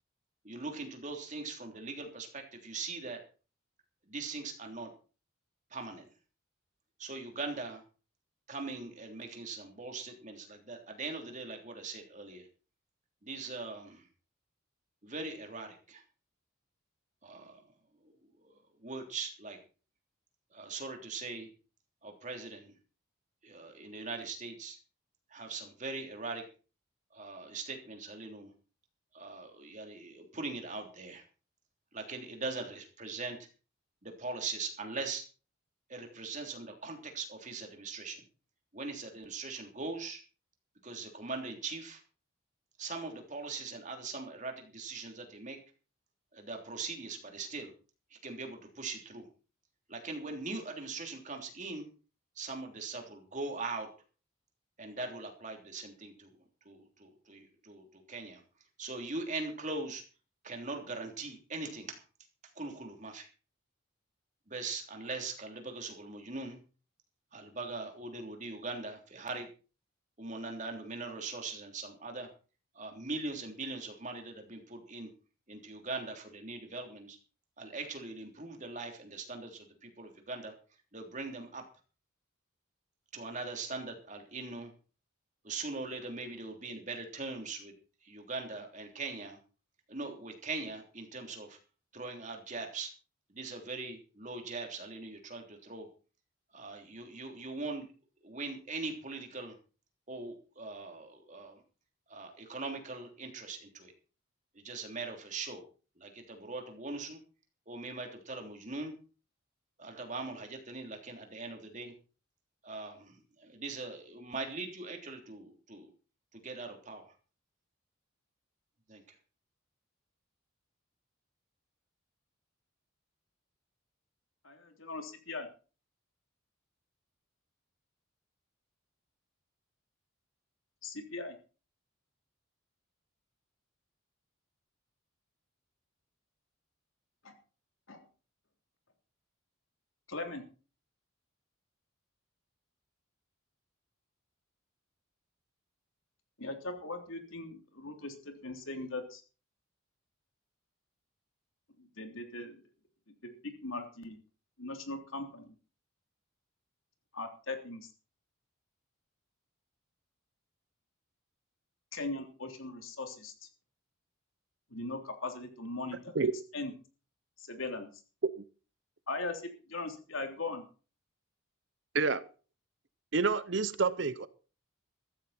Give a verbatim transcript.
you look into those things from the legal perspective, you see that these things are not permanent. So Uganda coming and making some bold statements like that, at the end of the day, like what I said earlier, these um, very erratic uh, words like, uh, sorry to say, our president uh, in the United States have some very erratic uh, statements, you know, uh, putting it out there. Like it, it doesn't represent the policies unless it represents on the context of his administration. When his administration goes, because the commander-in-chief, some of the policies and other some erratic decisions that they make, uh, they are procedures, but still, he can be able to push it through. Like and when new administration comes in, some of the stuff will go out, and that will apply the same thing to, to, to, to, to, to Kenya. So U N clause cannot guarantee anything. Kulu kulu mafi. Best unless Kaldebaga Sokol Mojunun, Albaga Oder Wodi Uganda, Fehari, Umonanda, and mineral resources, and some other uh, millions and billions of money that have been put in into Uganda for the new developments, will actually improve the life and the standards of the people of Uganda. They'll bring them up to another standard. Al Inu, sooner or later, maybe they will be in better terms with Uganda and Kenya, no, with Kenya in terms of throwing out jabs. These are very low jabs, Alino, you're trying to throw. Uh, you, you, you won't win any political or uh, uh, uh, economical interest into it. It's just a matter of a show. Like it bonusu or me might have tala mujnun, altabamul hajatani, lakin at the end of the day, um, this uh, might lead you actually to, to, to get out of power. Thank you. General C P I. C P I. Clement. Yeah, Chapo, what do you think Ruto's statement saying that the, the, the, the big multinational company are tapping Kenyan ocean resources with no capacity to monitor extend surveillance? I see, General C P I, go on. Yeah. You know, this topic,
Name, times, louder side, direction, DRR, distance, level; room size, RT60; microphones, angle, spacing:
voice 1, 0.4-3.2 4.1-4.9 5.7-6.1 7.0-7.8 8.5-12.5 13.2-14.1 15.0-16.0 17.2-17.6 18.0-19.6 20.5-21.5 22.0-22.7 23.4-24.8 25.3-26.4 27.1-28.5 29.1-31.2 31.9-33.4 34.0-35.2 35.9-38.2 38.7-40.2 40.8-42.0 42.8-45.6 46.3-47.7 48.1-49.2 49.9-51.9 52.3-53.9 54.8-56.3 56.6-58.4 58.8-60.0 60.4-62.0 62.5-63.3 64.5-66.6 67.3-69.5 70.2-72.3 72.7-75.1 75.5-77.2 77.6-80.5 80.9-81.6 83.1-84.7 85.4-87.7 88.0-89.4 89.9-91.6 91.9-92.9 93.3-95.9 96.5-97.9 98.2-99.5 100.1-101.6 102.1-103.9 104.5-105.6 106.0-107.2 107.7-109.0 109.8-111.9 112.6-115.9 116.3-117.1 118.9-119.2, right 3 dB, 35° right, 3 dB, 3.3 m, -41 dB
voice 2, 124.4-125.5 130.8-131.4 137.2-137.3 137.9-138.0 140.1-140.4 146.4-149.2 151.8-152.6 153.2-153.3 153.6-154.2 154.6-155.5 157.1-157.9 161.9-163.3 164.7-166.1 166.5-166.7 167.4-167.9 169.1-169.4 169.7-170.6, left 2 dB, 75° left, 5 dB, 3.4 m, -39 dB
voice 3, 173.1-174.3, right 4 dB, 60° right, 16 dB, 0.8 m, -28 dB
15.0 x 14.5 x 4.3 m, 0.36 s
head